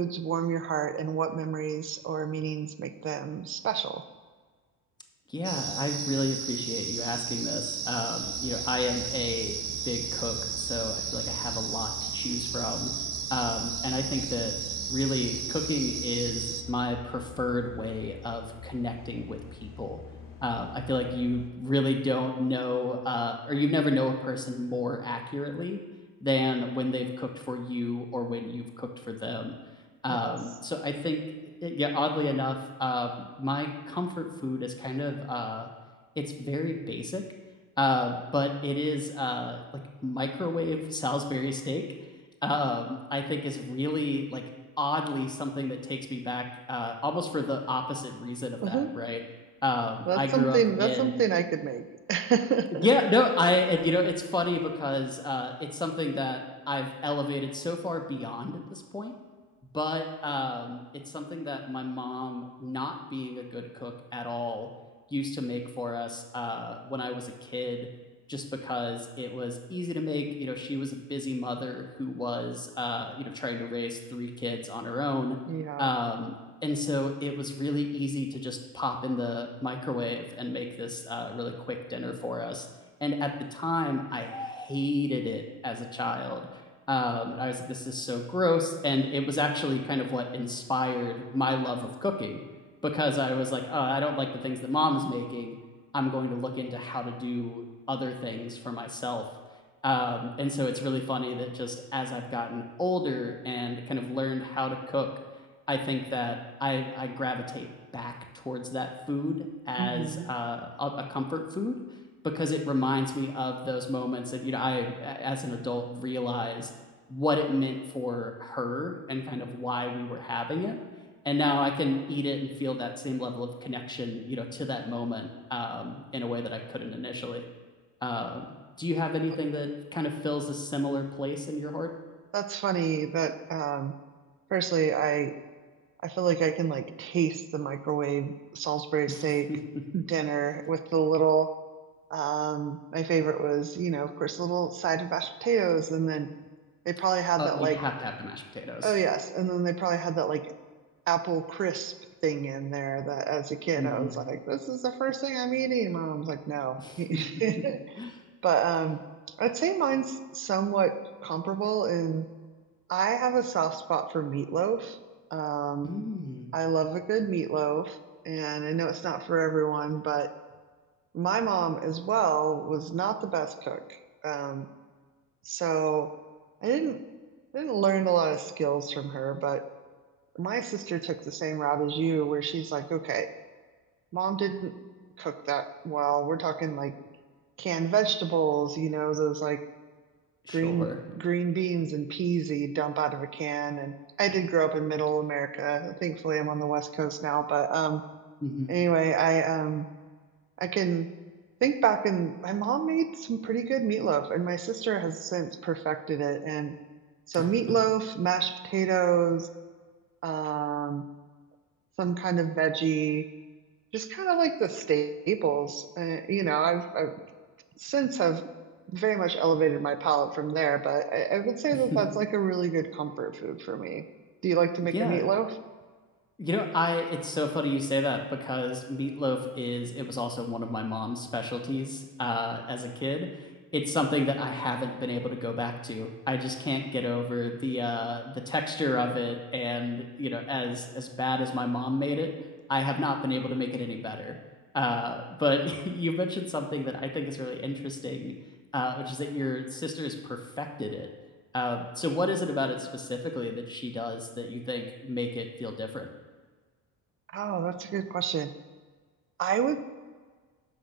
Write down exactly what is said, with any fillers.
foods warm your heart and what memories or meanings make them special? Yeah, I really appreciate you asking this. Um, you know, I am a big cook, so I feel like I have a lot to choose from. Um, and I think that really cooking is my preferred way of connecting with people. Um, I feel like you really don't know, uh, or you never know a person more accurately than when they've cooked for you or when you've cooked for them. Um, Yes. so I think, yeah, oddly enough, um, my comfort food is kind of, uh, it's very basic, uh, but it is uh, like microwave Salisbury steak. Um, I think is really like oddly something that takes me back, uh, almost for the opposite reason of that, hmm right? Um, I That's grew something. up That's in something I could make. yeah, no, I, and, you know, it's funny because uh, it's something that I've elevated so far beyond at this point, but um, it's something that my mom, not being a good cook at all, used to make for us uh, when I was a kid, just because it was easy to make. You know, she was a busy mother who was, uh, you know, trying to raise three kids on her own. Yeah. Um, and so it was really easy to just pop in the microwave and make this uh, really quick dinner for us. And at the time, I hated it as a child. Um, I was like, this is so gross. And it was actually kind of what inspired my love of cooking, because I was like, oh, I don't like the things that mom's making. I'm going to look into how to do other things for myself. Um, and so it's really funny that just as I've gotten older and kind of learned how to cook, I think that I, I gravitate back towards that food as hmm uh, a, a comfort food, because it reminds me of those moments that, you know, I, as an adult, realized what it meant for her and kind of why we were having it. And now I can eat it and feel that same level of connection, you know, to that moment um, in a way that I couldn't initially. Um, do you have anything that kind of fills a similar place in your heart? That's funny that um, personally, I I feel like I can like taste the microwave Salisbury steak dinner with the little. Um, my favorite was, you know, of course, a little side of mashed potatoes, and then they probably had Uh, that you like, have to have the mashed oh potatoes. yes, and then they probably had that like apple crisp thing in there that as a kid I was hmm like, this is the first thing I'm eating. Mom's like, no. But um, I'd say mine's somewhat comparable in I have a soft spot for meatloaf. Um, Mm. I love a good meatloaf, and I know it's not for everyone, but my mom as well was not the best cook. Um, so I didn't didn't learn a lot of skills from her, but my sister took the same route as you, where she's like, okay, mom didn't cook that well. We're talking like canned vegetables, you know, those like green Sure. green beans and peas that you dump out of a can. And I did grow up in middle America. Thankfully, I'm on the West Coast now. But um, hmm anyway, I um, I can think back, and my mom made some pretty good meatloaf, and my sister has since perfected it. And so meatloaf, mashed potatoes, um, some kind of veggie, just kind of like the staples. Uh, you know, I've, I've since have very much elevated my palate from there, but I, I would say that that's like a really good comfort food for me. Do you like to make a Yeah. meatloaf? You know, I it's so funny you say that, because meatloaf is it was also one of my mom's specialties uh, as a kid. It's something that I haven't been able to go back to. I just can't get over the uh, the texture of it, and you know, as as bad as my mom made it, I have not been able to make it any better. Uh, but you mentioned something that I think is really interesting, uh, which is that your sister has perfected it. Uh, so, what is it about it specifically that she does that you think make it feel different? Oh, that's a good question. I would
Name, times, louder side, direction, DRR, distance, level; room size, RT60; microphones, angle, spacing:
voice 1, 0.0-4.0 30.1-30.4 48.6-48.9 50.1-52.9 75.5-75.9 109.8-110.3 132.3-133.9 134.5-135.3 136.0-139.5 139.9-141.5 142.1-146.3 146.9-147.8 148.8-150.5 151.1-152.0 152.2-157.8 158.4-159.0 159.4-162.3 162.9-165.0 165.3-165.9 166.5-168.0 168.2-170.3 171.1-173.8 174.2-174.7 175.4-176.1 176.6-177.0 177.5-179.6 180.3-183.3 184.1-184.7 185.2-186.9 187.6-189.6 190.5-190.9 191.2-198.0 198.7-199.9 200.6-201.1 201.6-206.7 207.3-209.5 210.2-211.0 212.0-213.2 213.9-217.1 217.8-218.4 218.9-224.1 224.4-225.5 257.3-258.5 259.4-259.8, right 8 dB, 30° right, 13 dB, 0.5 m, -28 dB
voice 2, 5.3-9.6 9.8-13.0 13.3-14.5 14.9-20.0 20.4-25.8 26.2-29.6 30.0-31.3 31.6-35.7 36.2-37.2 37.8-39.6 40.0-41.8 42.4-44.4 44.8-49.2 49.6-51.1 52.7-56.4 56.7-59.1 59.7-64.7 65.1-67.9 68.3-75.4 75.8-76.3 76.6-82.7 83.0-86.6 86.9-92.4 92.8-95.6 95.9-99.2 99.8-105.1 105.7-107.7 107.9-111.8 112.2-116.7 117.1-120.8 121.2-127.4 128.0-128.5 128.8-131.9 139.1-139.8 147.4-148.9 153.8-154.2 156.8-157.2 158.0-158.1 165.8-166.5 190.4-191.0 198.4-198.7 207.4-207.5 221.9-222.0 224.9-225.2 226.4-242.3 242.7-244.4 244.7-248.3 248.7-251.1 251.5-256.1, left 2 dB, 10° left, 4 dB, 0.9 m, -31 dB
sound 1, 5.4-16.6, right 8 dB, 75° right, 0.9 m, -34 dB
sound 2, 8.2-21.5, left 6 dB, 50° left, 1.6 m, -46 dB
6.3 x 4.9 x 6.5 m, 1.4 s
supercardioid pair, 90°, 42 cm